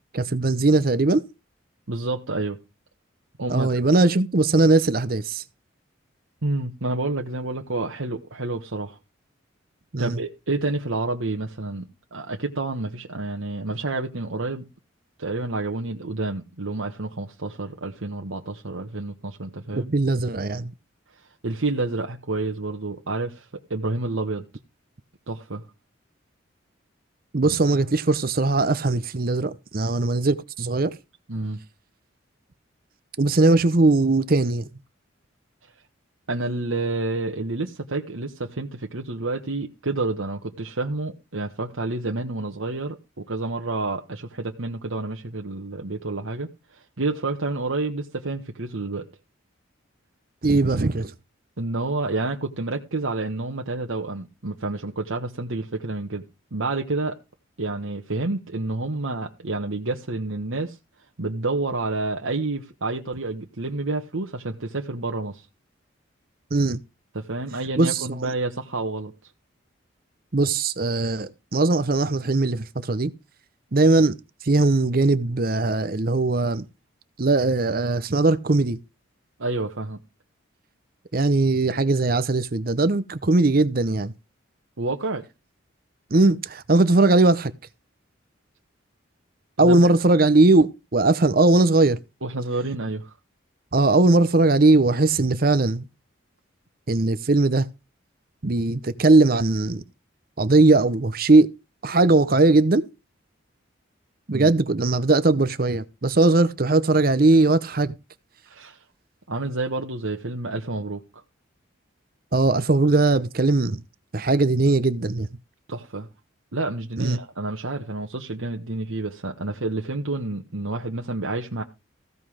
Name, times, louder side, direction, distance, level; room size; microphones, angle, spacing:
voice 1, 0.1-1.2 3.5-5.4 9.9-10.2 19.7-20.7 27.3-30.9 33.2-34.6 50.4-51.1 66.5-66.8 67.8-68.3 70.3-73.1 73.7-74.1 74.4-76.7 77.2-78.8 81.1-84.1 86.1-87.5 89.6-92.0 93.7-95.9 96.9-97.7 98.4-99.8 100.4-101.5 101.8-102.8 104.3-107.9 112.3-113.8 114.1-115.3 117.0-117.2, right 2 dB, 45° right, 0.8 m, -19 dB
voice 2, 1.9-2.6 3.4-3.8 6.4-9.0 10.0-14.6 15.2-19.9 21.2-24.4 25.3-25.6 31.3-31.6 36.3-49.1 51.6-56.2 56.5-57.2 57.6-60.8 61.2-65.5 67.1-69.3 79.4-80.0 84.8-85.2 89.6-89.8 92.2-93.2 104.3-104.5 108.5-108.8 109.3-111.2 115.7-116.1 116.5-121.6, right 2 dB, 80° right, 1.3 m, -29 dB
15.5 x 5.4 x 6.3 m
head